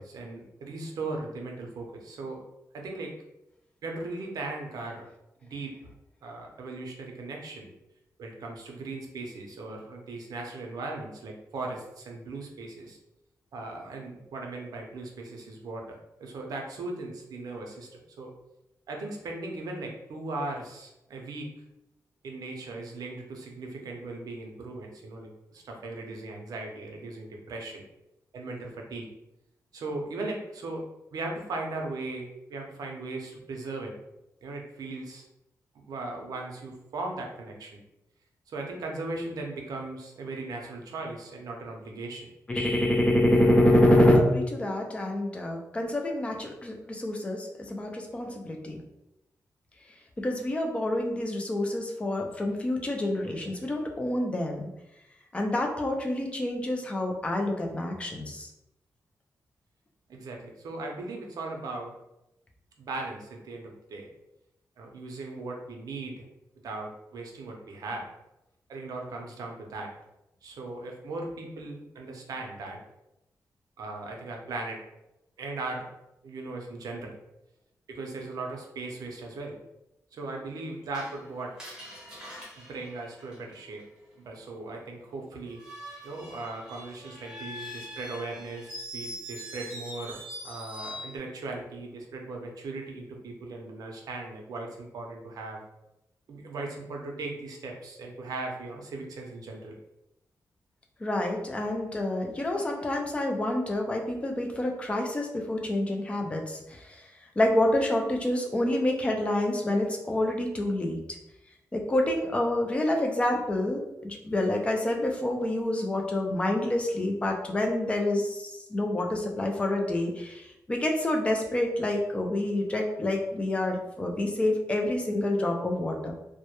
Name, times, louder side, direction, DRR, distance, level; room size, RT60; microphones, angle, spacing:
voice 1, 0.0-2.4 2.7-3.1 3.8-5.1 5.4-5.8 6.2-7.7 8.2-13.0 13.5-17.9 18.2-18.3 18.9-21.5 22.2-27.8 28.3-29.1 29.7-30.8 31.1-33.9 34.4-35.2 35.7-37.8 38.5-42.3 60.1-61.9 62.8-64.1 64.8-66.2 66.6-68.0 68.7-69.9 70.4-72.8 73.8-74.8 75.4-75.9 76.2-77.2 77.9-79.6 80.1-81.5 82.6-83.8 84.2-85.6 86.0-95.6 96.3-99.8, right 2 dB, 75° right, 1 dB, 0.5 m, -38 dB
voice 2, 42.5-48.8 50.2-54.7 55.3-58.5 101.0-107.0 107.4-111.0 111.7-126.1, left 1 dB, 20° left, 2 dB, 0.3 m, -27 dB
Screech, 80.9-83.8 85.5-91.2, equal, 10° right, 0.8 m, -43 dB
2.1 x 2.1 x 2.8 m, 0.90 s
wide cardioid pair, 160°, 6 cm